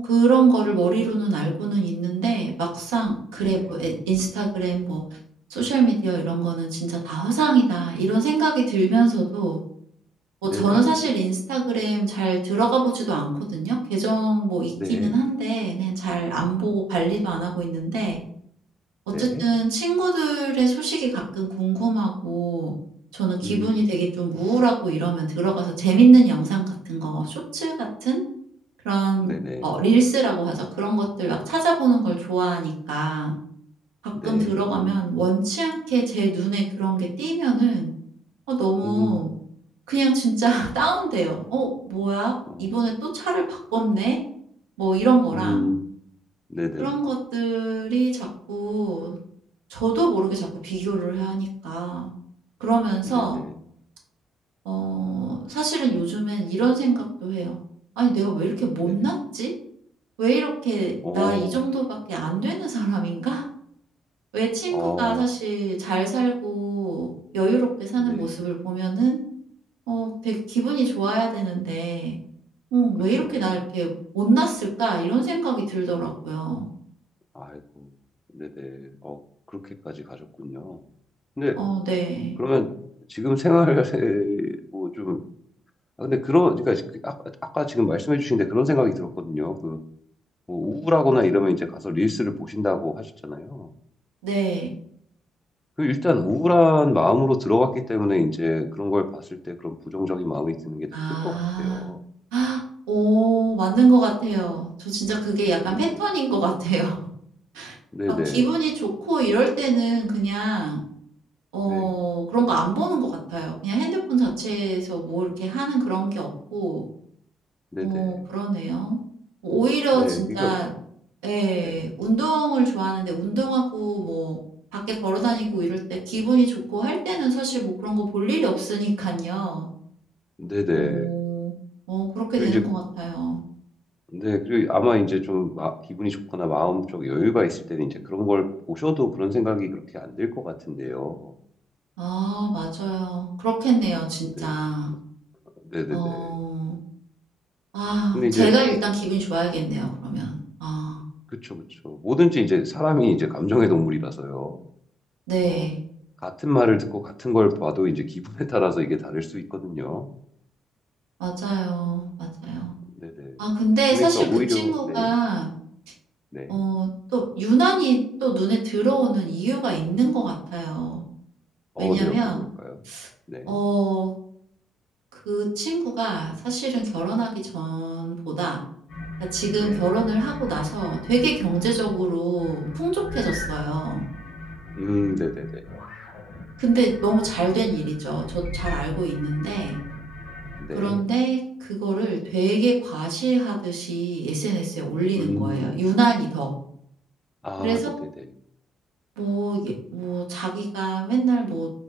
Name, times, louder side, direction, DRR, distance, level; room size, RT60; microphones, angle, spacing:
voice 1, 0.0-5.2 5.5-9.6 10.4-18.2 19.1-22.7 23.1-28.2 28.8-29.3 29.6-33.3 34.0-37.9 38.5-39.3 39.9-44.2 44.8-45.7 46.8-49.2 49.7-52.1 52.6-53.4 54.6-57.6 58.0-59.5 60.2-63.4 64.3-69.2 69.9-72.1 72.7-76.7 81.6-82.4 94.2-94.7 100.9-101.9 102.3-102.6 102.9-107.0 107.5-107.8 108.2-110.8 111.5-116.8 117.8-119.0 119.4-120.7 121.2-124.4 124.7-129.7 130.7-131.5 131.9-133.4 142.0-144.9 145.9-146.8 147.7-151.0 155.3-155.8 161.2-162.7 163.4-165.5 166.5-171.0 171.8-172.4 172.8-173.1 173.5-174.1 175.3-178.6 179.3-184.1 186.6-189.8 190.7-196.5 197.6-197.9 199.2-201.7, right 4 dB, 85° right, 1 dB, 0.5 m, -23 dB
voice 2, 10.5-10.8 14.8-15.2 19.1-19.4 23.4-23.7 29.2-29.7 34.2-34.5 38.8-39.2 45.3-45.8 46.5-46.9 53.1-53.4 58.8-59.0 61.0-61.6 64.7-65.2 68.1-68.2 77.4-77.9 78.3-79.2 79.9-80.8 81.4-81.6 82.4-82.7 83.1-85.2 86.0-87.1 87.5-89.8 90.5-93.7 95.8-102.0 105.7-105.8 107.9-108.5 111.7-111.9 117.7-118.1 119.9-120.6 121.6-121.7 130.4-131.1 132.4-132.6 134.1-141.3 144.4-144.5 145.7-146.3 148.1-148.5 151.3-154.7 155.5-155.7 156.2-160.1 163.0-163.4 163.9-165.1 166.3-166.6 171.8-172.8 173.3-173.6 179.6-179.7 184.7-185.6 190.6-191.0 195.2-195.7 197.4-197.8, left 2 dB, 20° left, 9 dB, 0.4 m, -24 dB
sound 1, 178.9-182.1 182.3-190.7, left 1 dB, 75° left, 0.7 m, -36 dB
4.4 x 2.0 x 2.4 m, 0.66 s
hypercardioid pair, 45°, 0 cm